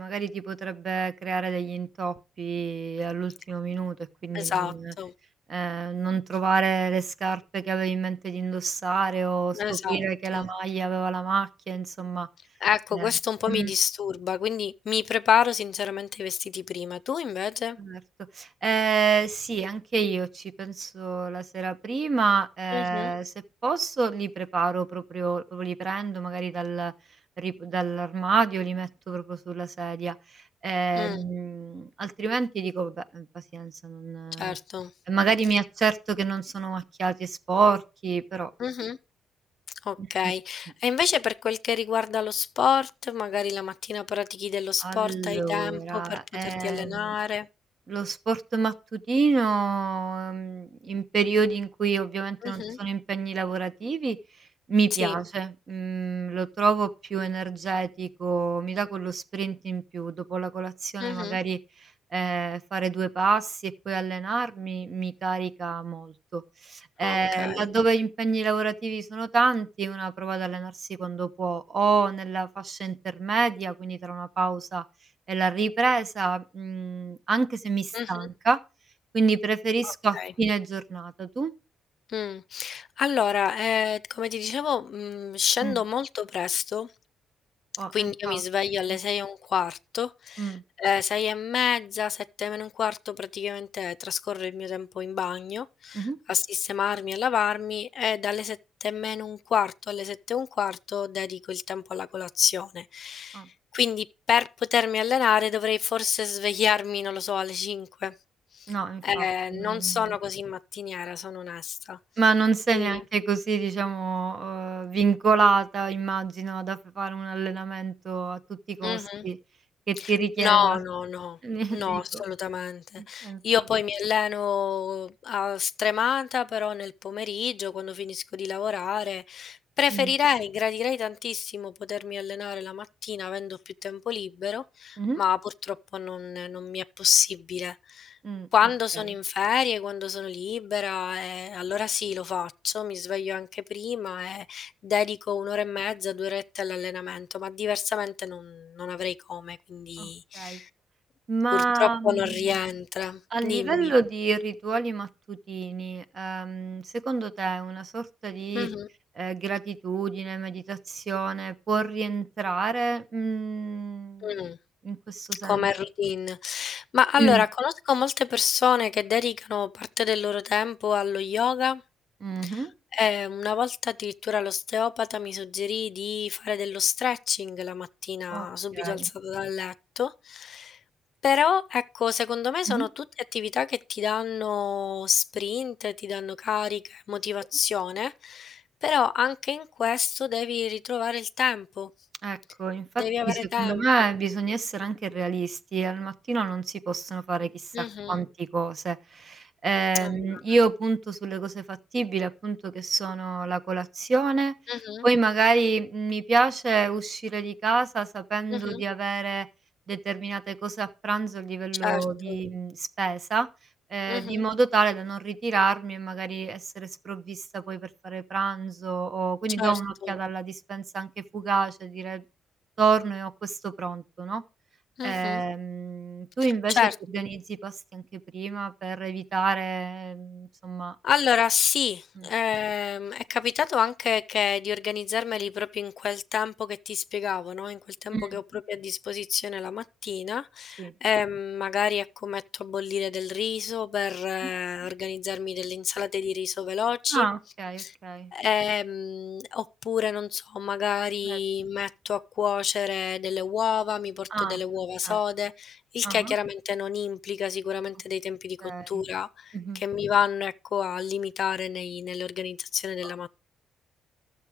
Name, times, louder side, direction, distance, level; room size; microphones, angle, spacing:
voice 1, 0.0-4.0 4.2-4.9 5.5-12.3 12.9-13.1 13.5-13.7 17.8-18.0 18.3-23.3 23.6-26.9 27.4-34.6 35.1-38.5 40.0-40.1 44.8-47.1 47.9-54.2 54.7-61.6 62.1-74.8 75.3-78.6 79.1-81.5 85.6-85.8 87.8-88.4 88.9-89.0 90.4-90.6 95.9-96.2 103.3-103.5 108.7-109.3 109.5-110.1 112.2-119.4 119.9-120.8 121.4-122.2 123.0-123.4 129.9-130.1 135.0-135.2 138.2-138.5 150.0-150.1 150.3-150.6 151.3-152.4 153.3-158.7 159.2-164.3 164.8-165.7 167.2-167.4 172.2-172.7 178.3-178.5 178.7-179.1 182.7-182.9 192.2-197.5 197.8-204.5 205.0-209.5 209.9-213.5 213.9-222.2 222.8-224.4 225.0-226.8 227.1-230.9 232.2-232.3 238.1-238.4 240.8-240.9 247.1-248.3 251.3-251.4 254.3-254.6 255.0-255.2 256.0-256.3 258.6-259.0 259.5-259.8, right 5 dB, 45° right, 1.0 m, -28 dB
voice 2, 4.3-5.1 9.5-10.0 10.3-10.5 12.6-17.8 22.7-23.1 30.9-31.2 34.4-34.9 38.6-39.0 39.9-47.5 52.4-52.8 55.0-55.2 61.0-61.4 67.0-67.7 77.9-78.3 79.8-80.3 82.1-86.9 87.9-103.4 103.7-108.1 108.6-108.7 109.0-112.0 112.7-113.0 118.8-119.3 120.0-120.1 120.4-121.4 121.7-138.2 138.5-150.7 151.5-153.9 158.5-158.9 164.2-164.6 165.4-171.8 172.4-172.7 172.9-180.8 181.2-183.0 183.3-191.9 193.0-193.8 197.7-198.2 200.0-200.4 204.7-205.1 208.5-208.8 211.8-212.4 214.1-214.4 219.6-220.1 225.0-225.4 226.7-227.2 231.0-247.3 247.8-247.9 248.3-258.6 258.9-263.3, left 8 dB, 60° left, 0.5 m, -28 dB
12.5 x 7.4 x 4.8 m
cardioid pair, 90°, 0 cm